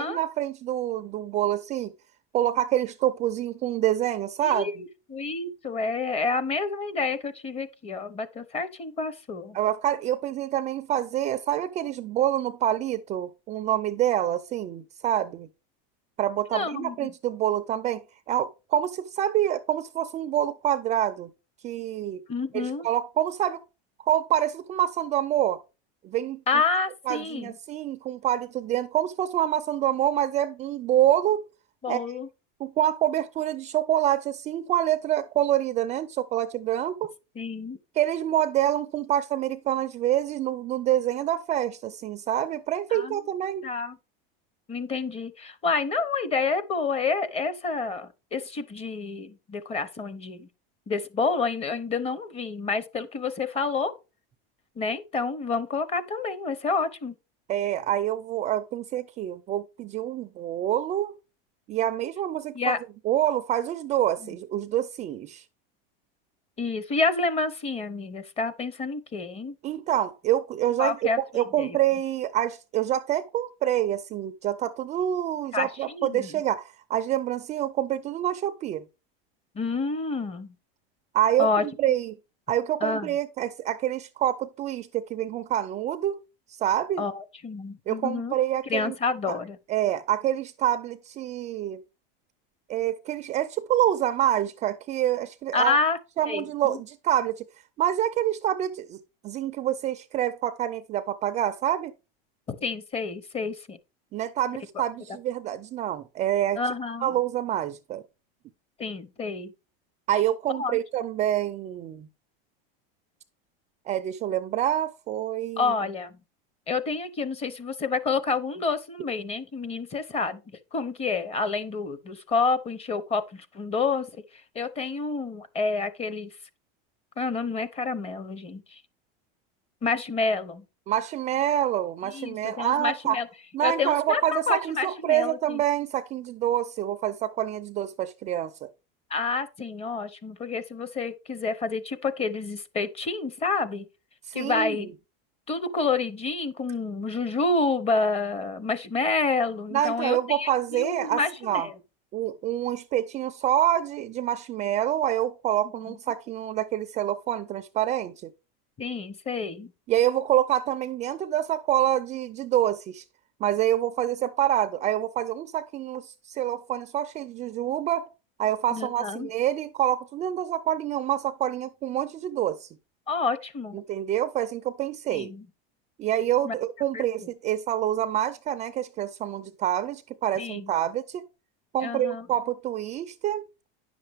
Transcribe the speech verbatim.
na frente do, do bolo, assim, colocar aquele estopozinho com um desenho, sabe? Isso, isso, é, é a mesma ideia que eu tive aqui, ó. Bateu certinho com a sua. Aí vai ficar- Eu pensei também em fazer, sabe aqueles bolo no palito, com o nome dela, assim, sabe? Para botar bem na Não, frente do bolo também. É como se, sabe, é como se fosse um bolo quadrado, que eles uhum. colocam, como sabe, como, parecido com maçã do amor. Vem Ah, empadinha sim, assim, com um palito dentro, como se fosse uma maçã do amor, mas é um bolo é, bolo, com a cobertura de chocolate, assim, com a letra colorida, né, de chocolate branco, sim. que eles modelam com pasta americana às vezes no, no desenho da festa, assim, sabe? Para Ah, enfeitar também. tá. Não entendi. Uai, não, a ideia é boa. É, essa, esse tipo de decoração aí de, desse bolo eu ainda, eu ainda não vi, mas pelo que você falou, né? Então vamos colocar também, vai ser ótimo. É, aí eu vou, eu pensei aqui, eu vou pedir um bolo e a mesma moça que E faz a, o bolo faz os doces, os docinhos. isso. E as lembrancinhas, amiga? Você tava pensando em quê, hein? Então, eu, eu já Qual que é a eu, sua eu ideia? comprei, as, eu já até comprei, assim, já tá tudo já para poder Caixinha? chegar. As lembrancinhas eu comprei tudo na Shopee. Hum, Aí eu ótimo. comprei, aí o que eu Ah, comprei é aqueles copos Twister que vem com canudo, sabe? ótimo. Eu Uhum. comprei aquele, Criança adora. é, aqueles tablet. É, que eles, é tipo lousa mágica, que as cri- elas Ah, chamam de, sei. lou- de tablet. Mas é aqueles tabletzinho que você escreve com a caneta e dá pra apagar, sabe? Sim, sei, sei, sim. Não é Sei tablet, qual que você tablet de tá. verdade, não. É tipo uma Aham, lousa mágica. sim, sei. Aí eu comprei Ótimo. também. É, deixa eu lembrar, foi. Olha, eu tenho aqui, não sei se você vai colocar algum doce no meio, né? Que menino, você sabe como que é. Além do, dos copos, encher o copo de- com doce, eu tenho é, aqueles. Qual é o nome? Não é caramelo, gente. Marshmallow. Marshmallow, Isso, eu marshmallow. tenho uns Ah, tá. marshmallow. Não, Eu tenho então uns eu vou quatro fazer pacotes de saquinho surpresa marshmallow aqui. também, saquinho de doce. Eu vou fazer sacolinha de doce para as crianças. Ah, sim, ótimo. Porque se você quiser fazer tipo aqueles espetinhos, sabe? Que vai Sim. tudo coloridinho, com jujuba, marshmallow. Não, Então então eu eu vou tenho aqui fazer uns assim, ó, marshmallow. um, um espetinho só de, de marshmallow, aí eu coloco num saquinho daquele celofane transparente. Sim, sei. E aí eu vou colocar também dentro da sacola de, de doces. Mas aí eu vou fazer separado. Aí eu vou fazer um saquinho celofane só cheio de jujuba. Aí eu faço um lacinho Aham. nele e coloco tudo dentro da sacolinha, uma sacolinha com um monte de doce. Ótimo. Entendeu? Foi assim que eu pensei. Sim, E aí eu, vai eu ficar comprei perfeito. esse, essa lousa mágica, né, que as crianças chamam de tablet, que parece um Sim. tablet. Comprei um Aham. copo Twister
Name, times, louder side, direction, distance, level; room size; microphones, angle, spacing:
voice 1, 0.0-1.9 2.3-4.7 9.5-15.5 16.2-18.0 18.3-21.3 21.6-22.2 22.5-23.6 24.1-25.6 26.0-26.4 27.1-31.4 31.9-32.0 32.6-37.1 38.0-43.7 57.5-61.1 61.7-62.8 63.1-65.4 69.6-71.0 71.3-78.8 81.1-82.2 82.5-86.2 86.6-87.0 87.9-88.9 89.3-89.4 89.7-91.8 92.7-95.8 96.2-97.4 97.8-101.9 104.1-106.6 107.0-108.0 110.1-112.1 113.9-115.7 130.9-133.2 133.5-138.7 144.3-144.8 149.7-151.7 152.1-158.3 159.9-163.0 163.4-168.1 168.4-172.7 173.7-175.3 176.0-181.2 181.7-183.4, right 12 dB, 25° right, 0.4 m, -26 dB
voice 2, 4.4-9.6 16.5-17.1 22.3-22.9 26.5-27.5 31.8-32.3 37.4-37.8 42.9-43.2 43.6-44.0 44.7-50.5 50.9-53.9 54.8-57.1 62.5-62.8 64.2-64.4 66.6-69.6 70.8-71.8 75.5-76.4 79.5-80.6 81.4-81.7 82.8-83.2 87.0-88.3 88.7-89.6 95.5-96.0 96.3-96.8 102.5-103.8 106.6-107.1 108.8-109.5 110.6-110.8 115.6-116.2 116.7-120.4 120.7-124.1 124.5-126.3 127.2-128.8 129.8-130.7 132.0-133.3 133.6-135.6 139.1-143.9 144.3-144.9 145.5-151.7 155.8-156.0 158.8-159.7 168.7-169.3 173.1-173.8 175.1-175.5 176.4-176.5 176.9-177.3 180.4-180.7 181.8-182.3, left 4 dB, 20° left, 0.7 m, -29 dB
10.0 x 6.6 x 3.5 m
supercardioid pair, 145°, 30 cm